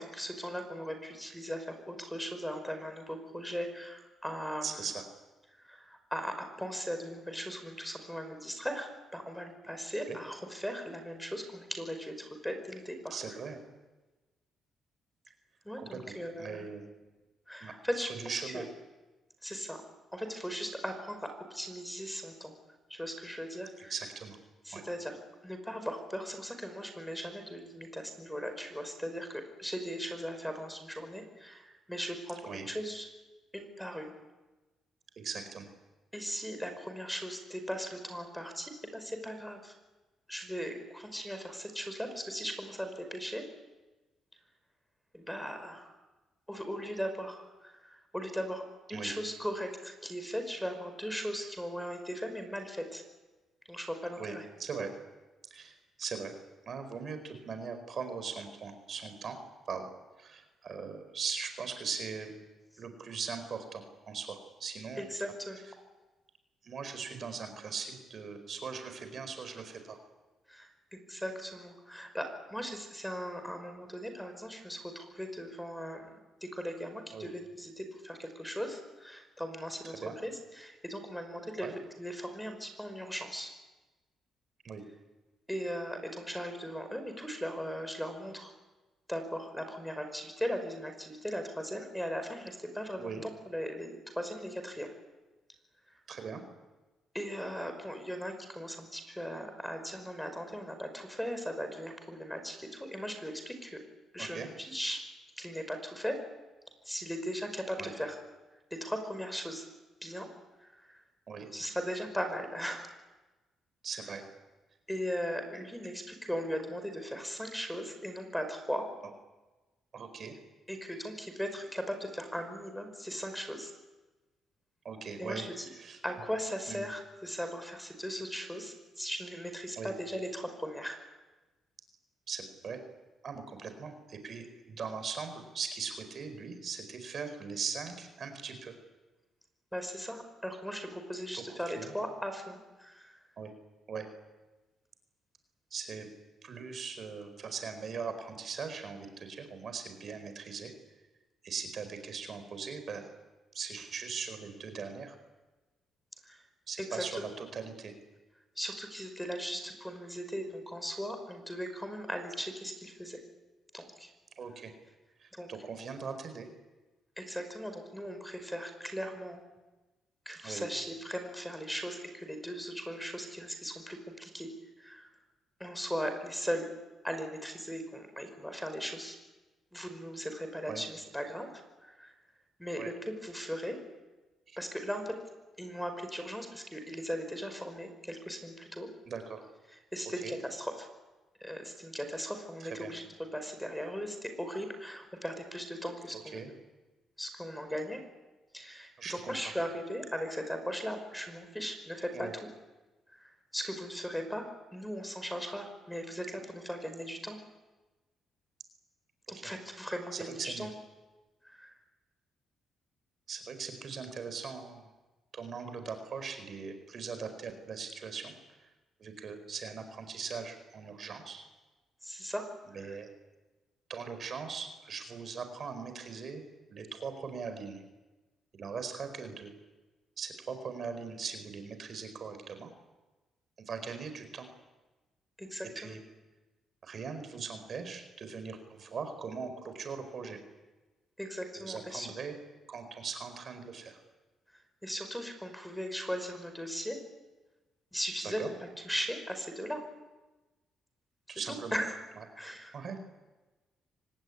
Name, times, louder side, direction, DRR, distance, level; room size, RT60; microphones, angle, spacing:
voice 1, 0.0-4.9 5.5-13.2 15.6-16.7 17.5-18.6 19.4-19.9 20.1-22.5 22.9-23.9 24.6-33.1 33.5-34.1 36.1-39.7 40.3-43.4 45.1-45.9 46.5-48.6 48.9-53.0 53.7-54.4 65.0-65.7 70.5-83.5 85.5-88.5 89.1-94.9 95.9-96.0 97.1-103.8 104.1-105.0 105.4-106.2 106.9-108.2 108.7-109.7 110.0-110.3 110.6-111.0 111.5-112.9 114.9-118.9 120.7-123.7 125.2-125.7 126.0-131.0 139.7-143.2 156.2-156.4 156.8-157.3 158.6-163.2 163.7-164.1 165.3-165.5 167.2-169.4 170.3-174.5 174.8-175.1 175.6-176.7 177.0-179.2 179.7-182.1 182.6-183.8 184.6-185.1 185.6-188.9 189.7-190.9 191.4-193.0 193.3-196.4 197.2-198.0 198.5-202.3 203.1-207.4 209.3-210.7 211.4-211.8 222.0-222.5 222.8-223.0 235.4-236.0 241.2-242.1 244.5-247.0 247.9-249.8 251.5-252.0 252.4-252.8, equal, 5° left, 7 dB, 5.3 m, -38 dB
voice 2, 4.6-5.0 10.1-10.2 13.1-13.6 15.8-16.8 17.6-17.8 18.2-18.6 23.9-24.4 24.7-24.8 32.5-32.7 35.2-35.7 48.9-49.1 54.2-54.9 55.5-56.3 56.7-59.4 59.7-59.9 60.2-62.4 62.8-65.0 66.6-70.0 77.1-77.3 80.0-80.2 81.6-81.7 84.6-84.8 93.0-93.2 96.1-96.4 104.2-104.5 107.8-107.9 111.3-111.5 113.8-114.2 119.9-120.4 124.8-125.5 125.8-126.0 126.7-126.9 129.8-129.9 132.3-132.8 133.2-138.7 141.3-141.4 141.7-142.0 143.4-143.5 143.9-144.1 145.7-146.1 146.4-150.7 151.4-153.1 153.5-155.1 156.7-157.9 164.4-164.7 165.2-166.5 170.4-170.6 180.7-180.8 182.7-182.9 184.5-184.6 189.1-189.4 190.2-190.3 192.7-192.9 196.3-196.5 199.0-199.5 202.1-202.3 209.4-209.5 210.2-210.7 213.3-214.9 215.3-218.7 219.0-221.4 222.7-223.1 223.9-227.8 228.5-229.5 230.2-232.7 233.6-234.5 235.7-236.0 236.8-240.4 241.5-242.4 242.7-244.0 248.2-248.5 251.3-251.8 252.1-252.2 252.7-253.0, right 5 dB, 50° right, 8 dB, 4.6 m, -40 dB
25.0 x 18.5 x 9.9 m, 1.1 s
cardioid pair, 90°, 0 cm